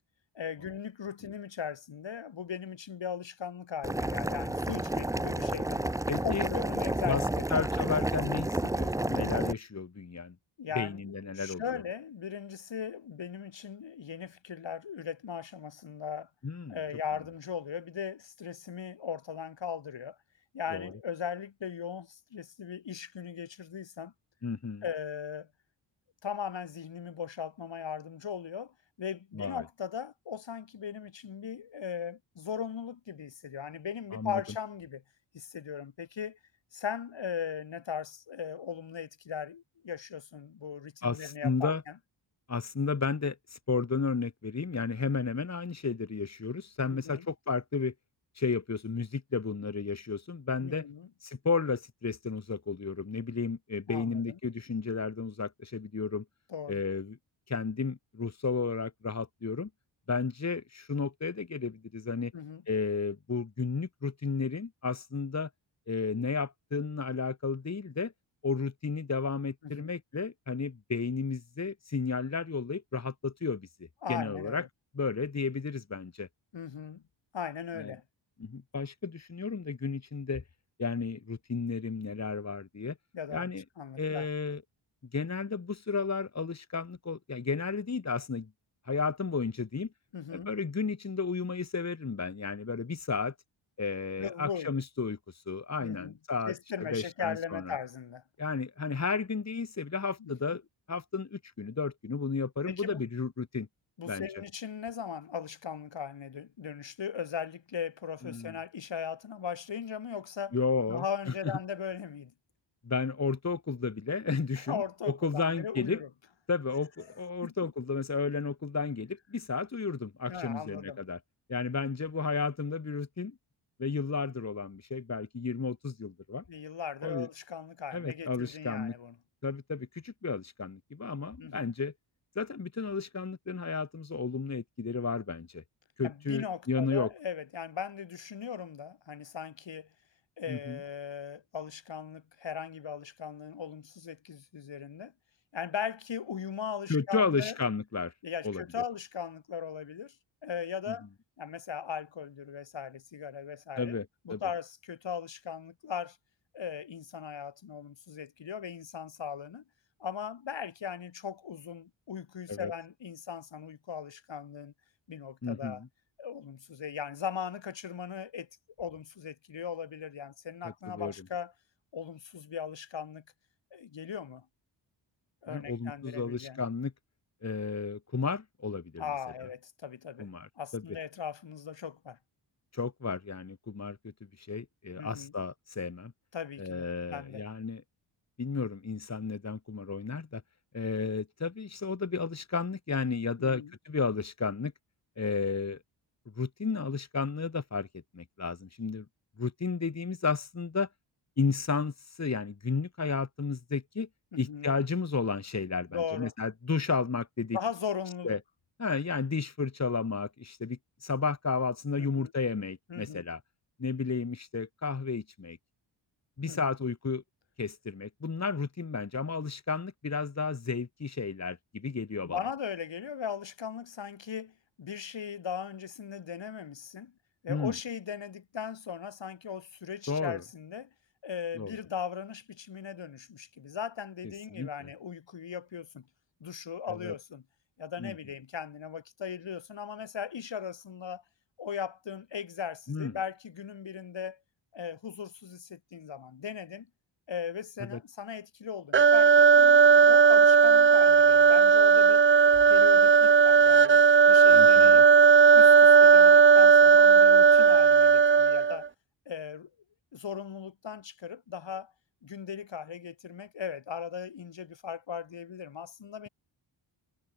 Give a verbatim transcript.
Eee, günlük rutinim içerisinde bu benim için bir alışkanlık hâline geldi. Yani su içmek gibi bir şey. Peki, Vücudumun kulaklık egzersizi. çalarken ne hissediyorsun? Neler yaşıyor bünyen? Yani, Beyninde neler oluyor? şöyle, birincisi benim için yeni fikirler üretme aşamasında, eee, Hımm, çok iyi. yardımcı oluyor. Bir de stresimi ortadan kaldırıyor. Yani, Doğru. özellikle yoğun stresli bir iş günü geçirdiysem, Hı hı. eee, tamamen zihnimi boşaltmama yardımcı oluyor ve bir Vay. noktada o sanki benim için bir, eee, zorunluluk gibi hissediyor. Hani, benim bir Anladım. parçam gibi hissediyorum. Peki sen, eee, ne tarz, eee, olumlu etkiler yaşıyorsun bu rutinlerini Aslında yaparken? aslında ben de spordan örnek vereyim. Yani, hemen hemen aynı şeyleri yaşıyoruz. Sen Hı mesela hı. çok farklı bir şey yapıyorsun, müzikle bunları yaşıyorsun. Ben Hı de hı. sporla stresten uzak oluyorum. Ne bileyim, eee, Anladım. beynimdeki düşüncelerden uzaklaşabiliyorum. Doğru. Eee, kendim ruhsal olarak rahatlıyorum. Bence şu noktaya da gelebiliriz, hani, Hı hı. eee, bu günlük rutinlerin aslında, eee, ne yaptığınla alakalı değil de o rutini devam Hı hı. ettirmekle, hani, beynimize sinyaller yollayıp rahatlatıyor bizi. Genel Aynen öyle. olarak böyle diyebiliriz bence. Hı hı. Aynen Eee öyle. Hı hı. Başka düşünüyorum da gün içinde, yani, rutinlerim neler var diye. Ya da Yani, alışkanlıklar. eee, genelde bu sıralar alışkanlık ol ya, genelde değil de aslında hayatım boyunca diyeyim, Hı eee, hı. böyle gün içinde uyumayı severim ben. Yani, böyle bir saat, eee, Hızlı uyku. akşamüstü uykusu, Hı hı. aynen, saat, işte, Kestirme, beşten şekerleme sonra. tarzında. Yani, hani, her gün değilse bile Hı hı. haftada haftanın üç günü, dört günü bunu yaparım. Bu Peki da bu bir ru rutin bu senin bence. için ne zaman alışkanlık hâline dö dönüştü? Özellikle Hımm. profesyonel iş hayatına başlayınca mı yoksa Yo. daha önceden de böyle miydi? Ben ortaokulda bile düşün, Ortaokuldan beri okuldan gelip uyurum. tabii oku o ortaokulda mesela öğlen okuldan gelip bir saat uyurdum He, akşam üzerine anladım. kadar. Yani, bence bu hayatımda bir rutin ve yıllardır olan bir şey. Belki yirmi otuz yıldır var. E, yıllardır O yü alışkanlık hâline evet, getirdin alışkanlık. yani bunu. Tabii, tabii, küçük bir alışkanlık gibi ama Hı hı. bence zaten bütün alışkanlıkların hayatımıza olumlu etkileri var bence. Ya, bir Kötü yanı noktada yok. evet, yani, ben de düşünüyorum da, hani, sanki, Hı hı. eee, alışkanlık herhangi bir alışkanlığın olumsuz etkisi üzerinde. Yani, belki uyuma Kötü alışkanlığı alışkanlıklar ya, kötü olabilir. alışkanlıklar olabilir, eee, ya Hı da hı. ya, mesela alkoldür vs. sigara vs. Tabii, bu tabii. tarz kötü alışkanlıklar, eee, insan hayatını olumsuz etkiliyor ve insan sağlığını. Ama belki, hani, çok uzun uykuyu Evet. seven insansan uyku alışkanlığın bir Hı noktada, hı. eee, olumsuz, eee, yani, zamanı kaçırmanı et olumsuz etkiliyor olabilir. Yani, senin aklına Katılıyorum. başka olumsuz bir alışkanlık, eee, geliyor mu Yani, olumsuz örneklendirebileceğin? alışkanlık, eee, kumar olabilir A! mesela. Evet, tabii, tabii. Kumar, Aslında tabii. etrafımızda çok var. Çok var, yani, kumar kötü bir şey. Eee, Hı hı. asla sevmem. Tabii ki de, Eee, ben de. yani, bilmiyorum insan neden kumar oynar da. Eee, tabii, işte, o da bir alışkanlık, yani, ya Hı da hı. kötü bir alışkanlık. Eee, rutinle alışkanlığı da fark etmek lazım. Şimdi rutin dediğimiz aslında insansı, yani, günlük hayatımızdaki Hı hı. ihtiyacımız olan şeyler bence. Doğru. Mesela duş almak dedik, Daha işte zorunluluk. He, yani, diş fırçalamak, işte, bir sabah kahvaltısında Hı hı. yumurta yemek Hı hı. mesela. Ne bileyim, işte, kahve içmek, bir Hı hı. saat uyku kestirmek. Bunlar rutin bence ama alışkanlık biraz daha zevki şeyler gibi geliyor bana. Bana da öyle geliyor ve alışkanlık sanki bir şeyi daha öncesinde denememişsin ve o Hımm. şeyi denedikten sonra sanki o süreç Doğru. içerisinde, eee, bir Doğru. davranış biçimine dönüşmüş gibi. Zaten dediğin gibi, Kesinlikle. hani, uykuyu yapıyorsun, duşu Evet. alıyorsun ya da Hı ne hı. bileyim kendine vakit ayırıyorsun ama mesela iş arasında o yaptığın egzersizi Hımm. belki günün birinde, eee, huzursuz hissettiğin zaman denedin, eee, ve sena Evet. sana etkili olduğunu fark ettin. Bu alışkanlık hâline geliyor. Bence orada bir periyodiklik var. Yani, bir Hı şeyi hı. deneyip üst üste denedikten sonra onu bir rutin hâline getirme ya da, eee, zorunluluktan çıkarıp daha gündelik hâle getirmek. Evet, arada ince bir fark var diyebilirim. Aslında be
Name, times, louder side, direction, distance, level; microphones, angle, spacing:
voice 1, 0.3-5.9 6.2-7.6 10.6-16.3 16.7-20.2 20.5-24.1 24.8-25.5 26.2-35.0 35.3-36.4 36.7-41.9 46.9-47.3 50.6-51.1 53.9-54.4 56.5-56.8 62.3-62.6 69.6-69.9 74.0-74.7 76.5-77.0 77.3-78.0 83.1-83.5 83.8-84.3 90.1-90.5 94.2-94.7 95.8-96.1 96.4-98.2 100.2-100.6 102.7-103.0 104.0-110.6 110.9-112.3 114.7-116.1 117.4-117.7 120.3-121.0 126.5-129.1 131.4-131.7 136.0-139.9 140.4-145.1 145.5-147.5 148.2-150.1 150.4-151.1 151.4-154.0 154.2-156.2 156.5-159.6 160.0-164.7 165.1-165.8 166.2-168.5 168.8-171.5 171.9-173.2 173.7-174.4 175.4-176.6 179.0-180.3 180.6-182.2 185.0-185.3 186.3-187.4 193.4-193.7 204.3-204.7 205.9-206.3 207.5-208.4 212.0-212.3 212.9-213.2 216.4-216.7 222.2-227.1 227.4-230.9 231.2-236.1 236.4-237.4 237.8-241.2 241.6-244.4 244.7-246.9 247.3-252.3 252.7-255.1 255.5-258.9 259.2-259.7 260.1-261.9 262.2-266.3, left 8 dB, 65° left, 6.7 m, -38 dB
Boiling, 3.8-9.5, right 1 dB, 5° right, 1.3 m, -31 dB
voice 2, 6.1-6.5 7.1-10.3 10.7-11.6 16.4-16.8 20.7-20.9 24.4-24.8 29.3-29.6 34.1-34.4 41.0-41.8 42.5-47.9 48.3-50.8 51.2-56.2 56.7-57.2 57.5-59.7 60.1-62.3 62.7-65.5 65.9-68.1 68.4-73.7 74.1-74.6 74.9-76.3 77.8-77.9 78.4-80.4 80.8-83.0 83.3-83.6 84.0-84.6 85.1-88.5 88.8-89.9 90.3-93.3 93.8-96.5 96.9-97.7 98.4-100.6 100.9-103.7 104.1-104.3 108.2-108.5 110.5-111.0 112.8-116.0 116.5-121.2 121.5-123.3 123.8-126.4 127.0-127.3 127.9-128.9 129.4-131.9 132.3-135.6 136.0-137.1 140.5-140.8 146.9-148.1 148.4-148.6 150.9-151.0 153.8-154.4 162.5-162.7 165.4-165.9 170.6-171.1 175.5-176.9 177.4-179.0 180.2-180.8 182.7-184.0 184.4-186.1 186.6-187.8 188.4-190.4 190.7-194.7 195.2-195.8 196.4-197.9 198.1-199.0 199.4-200.9 201.4-204.1 204.4-207.6 208.2-208.4 208.8-213.4 213.8-215.6 216.4-217.2 217.6-222.4 227.5-227.8 230.1-230.4 231.6-231.7 234.5-234.7 237.0-237.1 238.0-238.1 242.9-243.1 247.9-248.0 254.5-255.0, left 5 dB, 35° left, 3.3 m, -33 dB
sound 1, 248.9-258.9, right 6 dB, 25° right, 0.6 m, -17 dB
wide cardioid pair, 140°, 47 cm